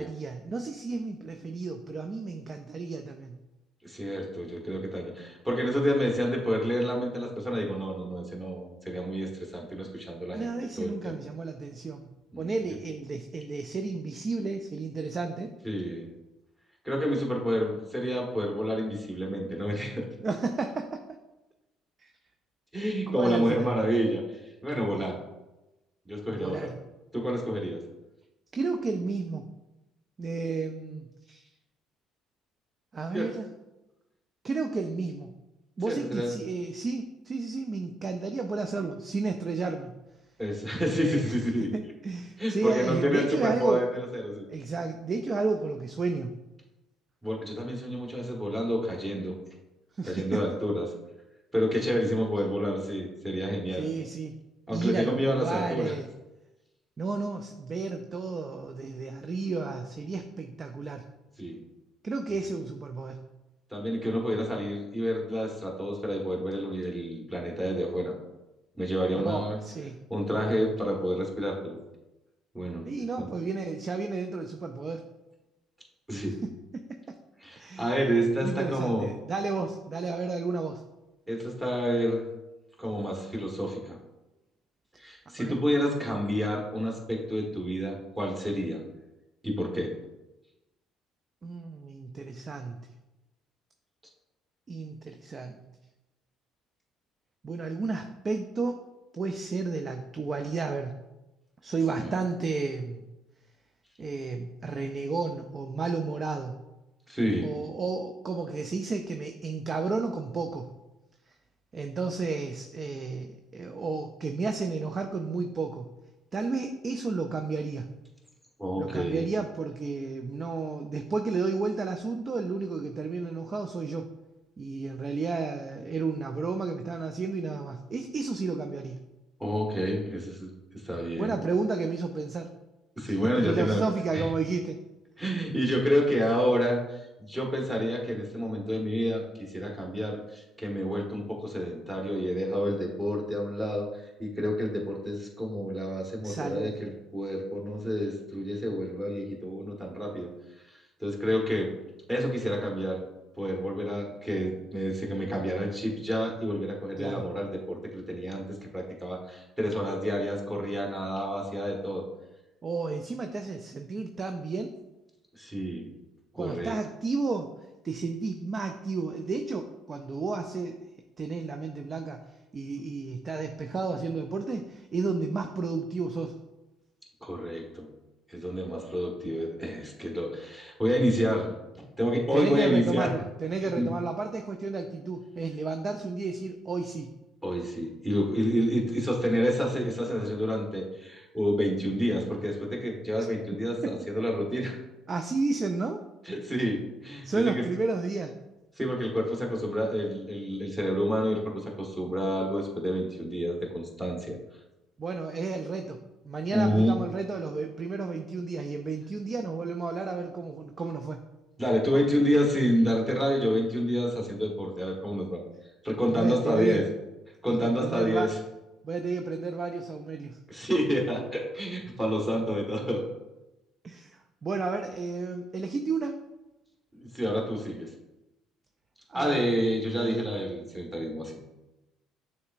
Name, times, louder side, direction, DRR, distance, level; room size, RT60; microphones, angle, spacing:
voice 1, 0.0-3.4 10.3-12.1 12.4-15.5 20.2-20.9 22.0-22.1 23.1-23.7 26.3-26.8 28.5-29.5 30.2-31.5 32.9-33.5 34.4-35.3 35.8-40.0 40.9-41.3 41.7-43.8 44.5-46.3 49.9-50.6 53.7-54.4 54.7-56.1 57.0-61.0 62.0-63.2 69.1-70.0 72.8-75.0 76.1-77.2 77.6-78.0 78.4-80.8 85.3-85.6 91.4-92.8 94.7-95.7 97.4-98.8 99.1-101.0 101.6-103.1 104.0-106.6 107.4-110.7 111.7-115.9 116.3-117.9 118.8-124.1 124.6-129.0 131.2-132.5 133.0-134.8 146.2-146.8 157.0-157.2 162.6-164.7 166.4-167.5 167.8-170.8 171.2-172.2 172.5-176.3 182.3-187.1 193.5-193.9 195.1-196.0 197.2-198.3 205.0-206.0 206.2-211.2 216.1-216.8 217.6-218.3 218.8-220.4 223.8-226.2 229.1-229.4 229.9-230.3, right 4 dB, 40° right, 5 dB, 0.4 m, -32 dB
voice 2, 3.8-10.5 10.8-11.1 12.3-12.5 15.6-16.1 16.8-20.1 22.7-24.2 24.6-25.2 26.0-26.7 27.1-27.8 33.1-33.3 35.9-36.3 40.4-41.7 42.4-44.4 47.2-49.4 50.1-50.9 51.5-53.9 54.7-55.9 61.4-61.6 63.7-68.2 68.7-69.6 70.1-71.8 72.5-72.9 73.2-73.3 76.1-76.4 77.4-79.1 81.3-82.3 82.8-84.0 85.0-88.8 89.4-89.9 102.0-102.1 107.1-107.5 118.6-119.2 129.4-130.5 130.8-131.3 133.0-133.8 134.1-134.3 135.2-150.3 151.0-151.7 152.1-153.1 153.4-162.0 165.3-165.9 166.3-166.7 177.2-177.9 178.3-183.1 183.6-183.9 187.4-194.8 196.3-197.6 198.8-204.4 206.5-206.9 211.6-215.4 215.8-216.8 217.4-218.3 220.5-223.0 226.9-227.9 229.1-231.4, equal, 15° right, -1 dB, 1.3 m, -29 dB
6.5 x 3.2 x 2.5 m, 1.0 s
hypercardioid pair, 60°, 0 cm